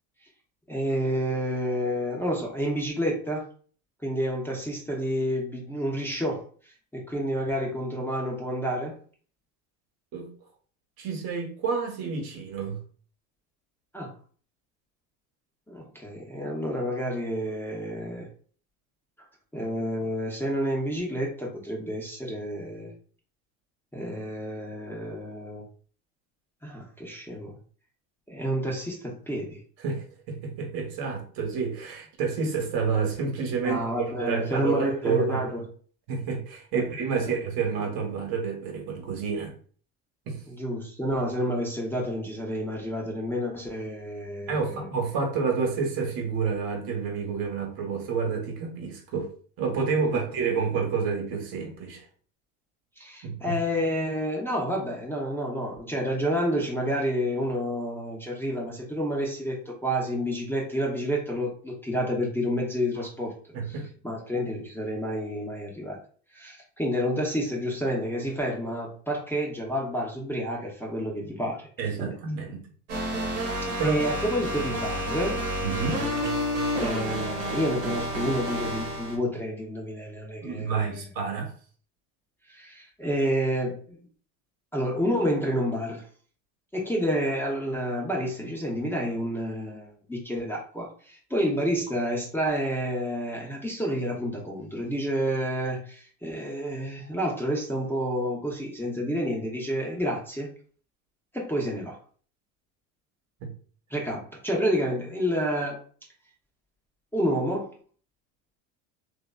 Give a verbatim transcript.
E, non lo so, è in bicicletta, quindi è un tassista di bi- un risciò e quindi magari contromano può andare. Ci sei quasi vicino. Ah, ok, e allora magari è- eh, se non è in bicicletta potrebbe essere... eh, ah, che scemo. È un tassista a piedi. Esatto, sì. Il tassista stava semplicemente Ah, per vabbè, se non mi avesse guardarlo aiutato. e prima si era fermato al bar per bere qualcosina. Giusto, no, se non mi avesse aiutato non ci sarei mai arrivato nemmeno Eh, ho, fa- se... ho fatto la tua stessa figura davanti al mio amico che me l'ha proposto. Guarda, ti capisco. Potevo partire con qualcosa di più semplice. Eh, no, vabbè, no, no, no, no, cioè ragionandoci magari uno ci arriva, ma se tu non mi avessi detto quasi in bicicletta, io la bicicletta l'ho l'ho tirata per dire un mezzo di trasporto, ma altrimenti non ci sarei mai, mai arrivato. Quindi era un tassista giustamente che si ferma, parcheggia, va al bar, si ubriaca e fa quello che gli pare, giustamente. Esattamente. E a proposito di bar, Mhm. eh, io ne conosco uno, due, due o tre di indovinelli, non è Vai, che... spara. Eh, allora, un uomo entra in un bar e chiede al barista, dice, senti, mi dai un eh, bicchiere d'acqua? Poi il barista estrae una pistola e gliela punta contro e dice, eh, l'altro resta un po' così, senza dire niente, dice grazie e poi se ne va. Recap, cioè praticamente il, un uomo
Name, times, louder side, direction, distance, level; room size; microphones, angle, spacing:
voice 1, 0.7-3.4 4.0-6.4 6.9-9.0 13.9-14.1 15.7-18.3 19.5-22.9 23.9-25.6 26.6-27.6 28.3-29.6 33.6-35.6 36.7-36.8 37.2-37.3 40.5-44.9 53.0-63.3 64.0-66.0 66.3-71.7 72.0-72.1 73.8-75.5 76.7-81.1 82.5-84.0 84.7-86.1 86.7-100.5 101.3-102.0 103.9-105.8 107.1-107.7, equal, 5° left, 0.7 m, -29 dB
voice 2, 11.0-12.8 29.8-33.8 34.2-35.4 36.1-39.5 40.3-40.4 44.5-49.3 49.6-52.0 53.2-53.6 63.0-63.1 63.5-63.9 71.8-72.6 72.9-73.4 73.8-74.0 75.6-76.0 80.4-81.5 103.4-103.5, right 5 dB, 60° right, 1.1 m, -29 dB
sound 1, 72.9-79.2, equal, 90° right, 1.0 m, -30 dB
3.0 x 2.5 x 2.2 m
hypercardioid pair, 80°, 41 cm